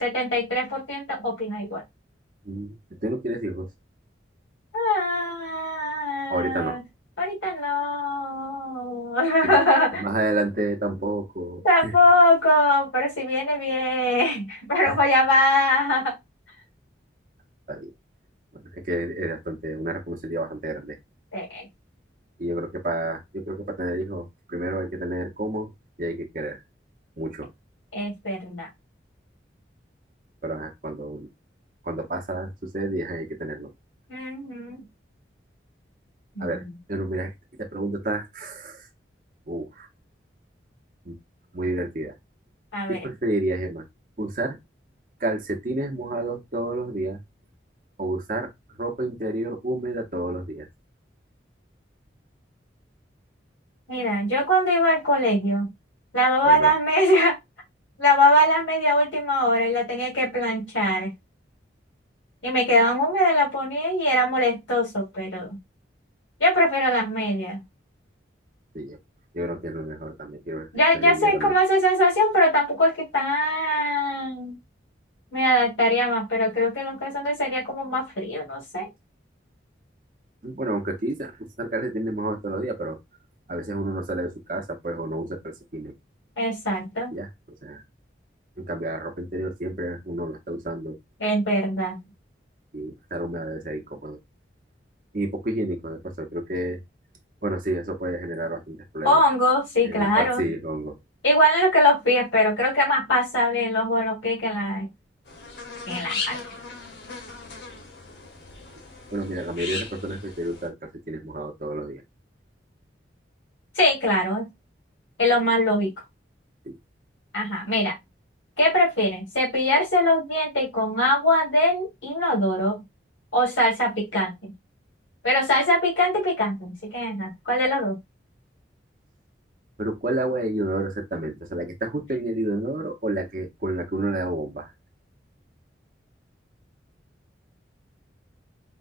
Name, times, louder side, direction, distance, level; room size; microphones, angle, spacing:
voice 1, 0.0-1.8 4.7-6.8 7.2-10.0 11.6-16.1 21.3-21.6 27.9-28.7 34.1-34.8 36.4-36.7 42.7-43.0 53.9-55.7 56.1-57.4 58.0-61.1 62.4-65.6 66.4-67.6 70.7-74.6 75.3-78.9 86.4-87.1 91.2-92.0 99.0-100.5 101.2-104.9 105.9-106.4 113.8-114.5 115.2-115.9 117.3-117.9 118.6-122.8 123.3-124.5 125.2-128.0, left 1 dB, 85° left, 1.8 m, -22 dB
voice 2, 2.4-3.7 6.3-6.8 9.4-9.6 9.9-11.9 14.9-15.0 17.7-17.9 18.5-21.0 22.4-25.7 26.0-26.6 27.2-27.5 30.4-31.3 31.8-33.7 36.4-36.6 36.9-37.3 37.6-38.9 39.5-39.9 41.1-41.2 41.5-42.1 42.9-43.8 44.2-44.6 45.2-47.2 48.0-48.5 48.8-50.7 56.4-56.7 68.7-69.0 69.3-70.7 70.9-71.5 80.4-83.0 83.5-85.9 87.1-87.3 87.6-87.8 88.6-91.0 92.7-94.2 95.1-96.8 97.4-99.2 99.8-101.0 109.1-110.7 111.1-112.0 116.7-116.8 129.8-134.7, right 1 dB, 45° right, 0.8 m, -30 dB
sound 1, 105.3-110.7, left 4 dB, 70° left, 1.1 m, -37 dB
4.4 x 2.2 x 2.5 m
head